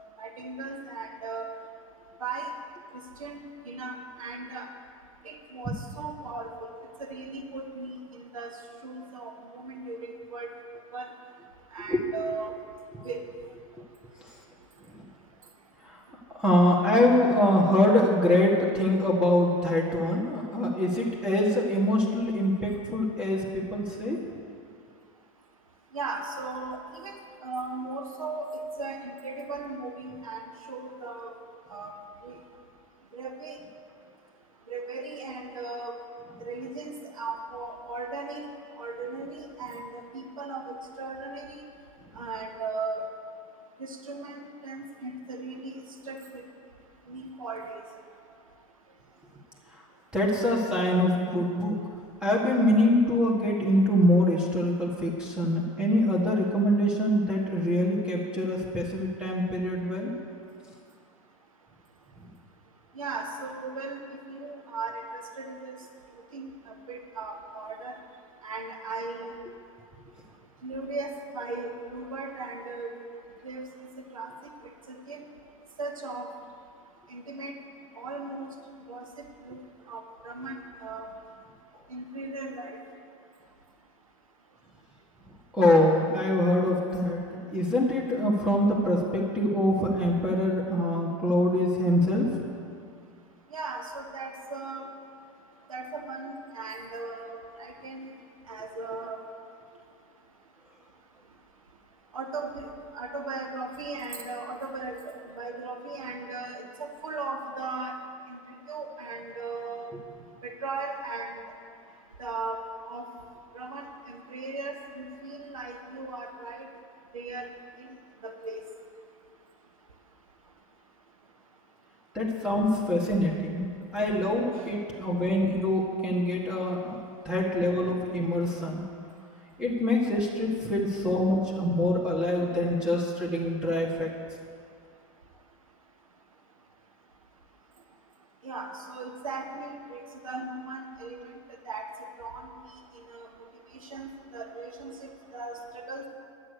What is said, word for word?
Nightingales and uh, by Christian Hina, and uh, it was so powerful. It's a really put me in the shoes of women during World War and uh, with Uh, I've uh, heard a great thing about that one. Uh, is it as emotional impactful as people say? yeah. So even uh, more so, it's an incredible movie and show the uh, bravery, bravery and uh, religions of uh, ordinary, ordinary and people of extraordinary and uh, instruments and the really stuck with me for days. That's a sign of good book. I've been meaning to uh, get into more historical fiction. Any other recommendation that really capture a specific time period well? Yeah, so well, if you are interested in this, looking a bit of order, and I Claudius by Hubert and uh, Graves is a classic. It's a gift such of intimate, almost gossip look of Brahman uh, in real life. Oh, I've heard of that. Isn't it uh, from the perspective of Emperor uh, Claudius himself? Yeah, so that's uh, that's a one, and uh, I can as a autobi- autobiography and uh, autobiography and uh, it's a full of the interview and uh, betrayal and the of Roman emperors. You feel like you are right there in the place. That sounds fascinating. I love it when you can get uh, that level of immersion. It makes history feel so much more alive than just reading dry facts. Yeah, so exactly it's the human element that's drawn me in uh, motivations, the relationships, the struggles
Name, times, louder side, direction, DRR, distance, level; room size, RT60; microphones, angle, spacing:
voice 1, 0.0-1.4 2.2-2.5 3.2-4.7 5.2-6.5 7.0-8.5 8.8-10.5 10.9-11.1 11.7-12.5 13.0-13.2 25.9-27.1 27.4-28.5 28.8-30.4 30.7-31.3 31.7-31.9 32.2-32.4 33.1-33.6 34.7-35.9 36.4-36.9 37.2-38.4 38.8-41.5 42.2-43.0 43.8-45.7 46.1-46.4 47.1-47.6 63.0-64.0 64.3-65.0 65.4-65.8 66.3-66.5 66.9-67.9 68.4-69.3 70.6-72.9 73.4-73.7 74.1-74.3 75.1-75.2 75.8-76.3 77.1-77.5 78.0-78.5 78.9-79.0 79.5-79.6 79.9-81.1 81.9-82.7 93.5-94.8 95.7-98.1 98.5-99.2 102.1-102.7 102.9-107.9 108.3-108.4 108.7-109.9 110.4-111.4 112.2-112.6 112.9-113.0 113.5-116.7 117.1-117.5 118.2-118.6 138.4-141.2 141.7-141.8 142.2-142.4 143.1-143.3 143.9-145.5 145.9-146.0, right 3 dB, 80° right, 4 dB, 1.3 m, -37 dB
voice 2, 16.4-24.2 50.1-51.8 52.2-60.1 85.5-87.2 87.5-92.3 122.1-127.0 127.2-128.8 129.6-134.1, left 1 dB, 5° right, -3 dB, 1.7 m, -25 dB
10.5 x 7.9 x 6.7 m, 2.4 s
hypercardioid pair, 95°, 17 cm